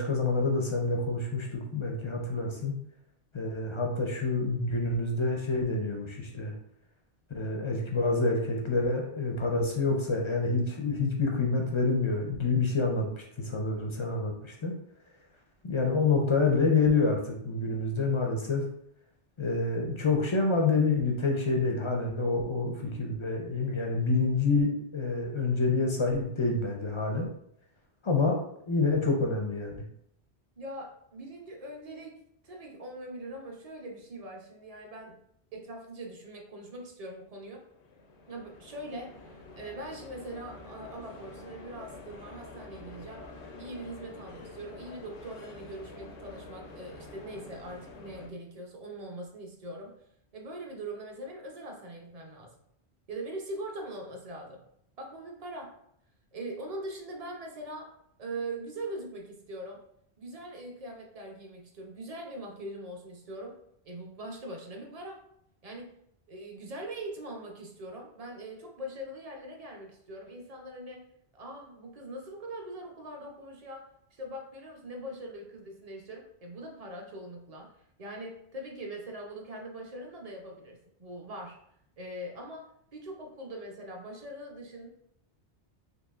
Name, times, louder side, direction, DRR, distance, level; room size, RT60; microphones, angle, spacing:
voice 1, 0.0-2.7 3.3-6.5 7.3-14.7 15.6-18.6 19.4-27.3 28.0-28.4 28.7-29.8, left 3 dB, 45° left, 1 dB, 0.4 m, -27 dB
voice 2, 30.6-32.2 32.4-35.2 35.5-37.7 38.3-43.3 43.6-49.9 50.3-52.5 53.1-54.6 55.0-55.7 56.3-57.9 58.2-59.8 60.2-63.6 63.8-65.2 65.6-66.0 66.3-77.7 78.0-81.6 82.0-84.9, right 1 dB, 40° right, 1 dB, 0.6 m, -42 dB
sound 1, 37.4-48.3, left 3 dB, 90° left, 1.0 m, -47 dB
3.9 x 2.9 x 2.4 m, 0.71 s
omnidirectional pair, 1.1 m